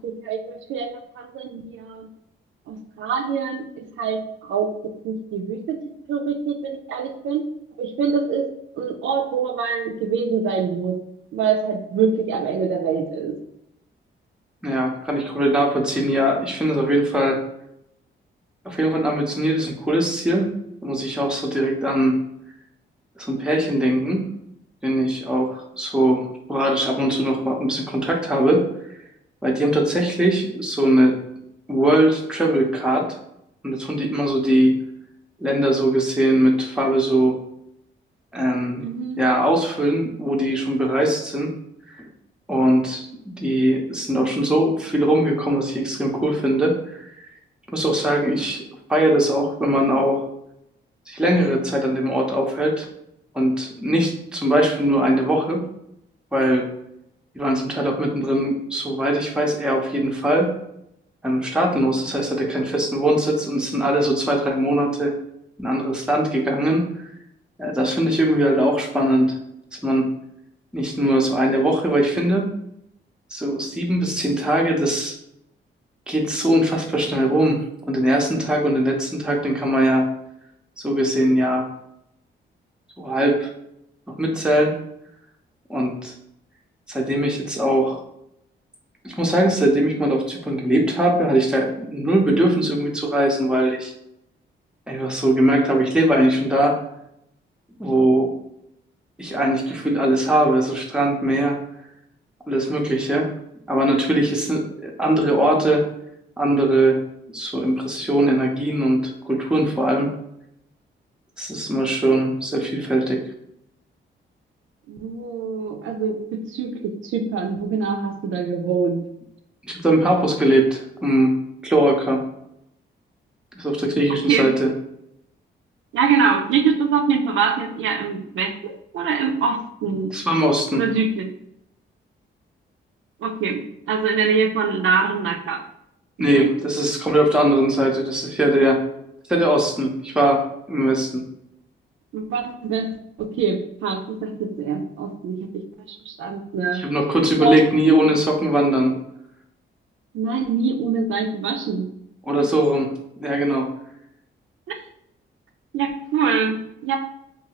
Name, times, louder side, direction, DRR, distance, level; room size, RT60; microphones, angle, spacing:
voice 1, 0.0-2.1 2.7-5.8 6.1-7.4 7.8-8.5 8.8-11.0 11.3-13.4 38.8-39.2 114.9-119.0 124.3-124.5 125.9-130.2 130.7-131.3 133.2-135.6 136.3-136.5 142.1-145.5 145.9-146.8 147.4-147.5 147.9-148.2 150.1-151.9 152.4-152.5 154.7-154.8 155.7-157.0, right 6 dB, 75° right, 5 dB, 0.4 m, -24 dB
voice 2, 14.6-17.4 18.6-20.5 20.8-22.2 23.2-24.3 24.8-28.7 29.4-31.2 31.7-33.1 33.6-34.8 35.4-37.4 38.3-38.9 39.2-41.5 42.0-42.1 42.5-43.1 43.4-47.0 47.7-48.6 48.9-50.2 51.1-52.9 53.3-55.7 56.3-56.7 57.3-60.5 61.2-65.1 65.6-66.9 67.6-69.4 69.7-70.1 70.7-72.4 73.3-75.1 76.1-80.1 80.8-81.7 83.0-83.5 84.2-84.7 85.7-86.1 86.9-88.0 89.0-93.9 94.9-96.8 97.8-98.3 99.2-101.6 102.5-103.3 103.7-105.9 106.4-107.0 107.3-110.1 111.4-113.2 119.6-122.2 123.6-124.7 130.1-130.8 136.2-138.8 139.3-140.4 140.7-141.2 146.7-148.9 152.3-152.9 153.2-153.7, right 1 dB, 5° right, 0 dB, 0.6 m, -20 dB
2.6 x 2.3 x 2.8 m, 0.77 s
cardioid pair, 105°, 20 cm